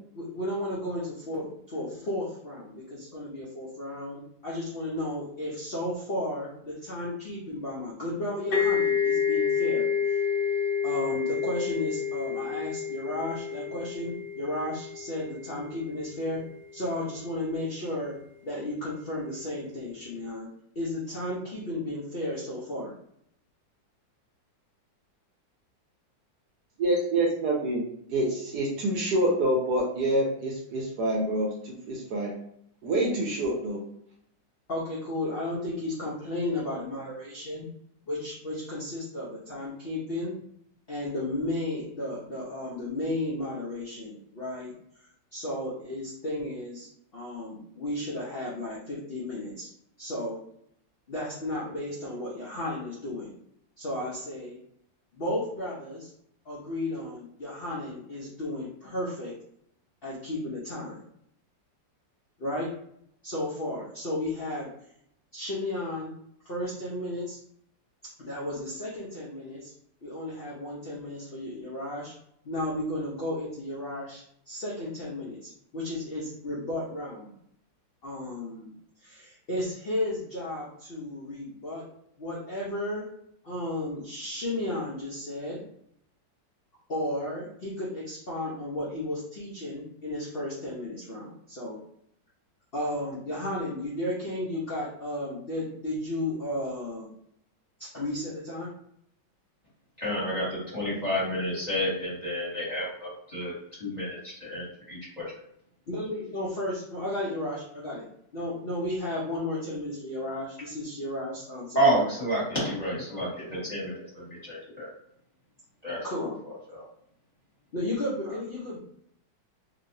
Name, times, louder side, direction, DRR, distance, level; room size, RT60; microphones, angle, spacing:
voice 1, 0.1-9.9 10.8-16.4 16.7-18.1 18.4-20.5 20.7-22.9 34.7-37.7 38.1-40.3 40.9-44.7 45.3-46.9 47.1-49.7 50.0-50.4 51.1-53.3 53.8-54.6 55.1-56.1 56.5-59.3 60.0-61.0 62.4-62.7 63.2-64.7 65.3-66.1 66.4-67.4 68.2-69.7 70.0-72.1 72.4-77.3 78.0-78.7 79.0-81.8 82.2-83.1 83.4-85.6 86.9-91.8 92.7-97.1 97.8-98.7 105.9-108.0 108.3-112.1 116.0-116.4 117.7-118.8, left 1 dB, 70° left, -7 dB, 0.5 m, -33 dB
sound 1, 8.5-16.0, left 7 dB, 45° left, 0.9 m, -29 dB
voice 2, 26.8-27.8 28.1-32.3 32.8-33.8, right 1 dB, 70° right, -1 dB, 1.1 m, -27 dB
voice 3, 100.0-103.5 103.8-105.3 111.7-114.9 115.8-116.3 116.7-116.8, equal, 25° left, -9 dB, 1.4 m, -30 dB
3.0 x 2.7 x 2.6 m, 0.72 s
omnidirectional pair, 2.0 m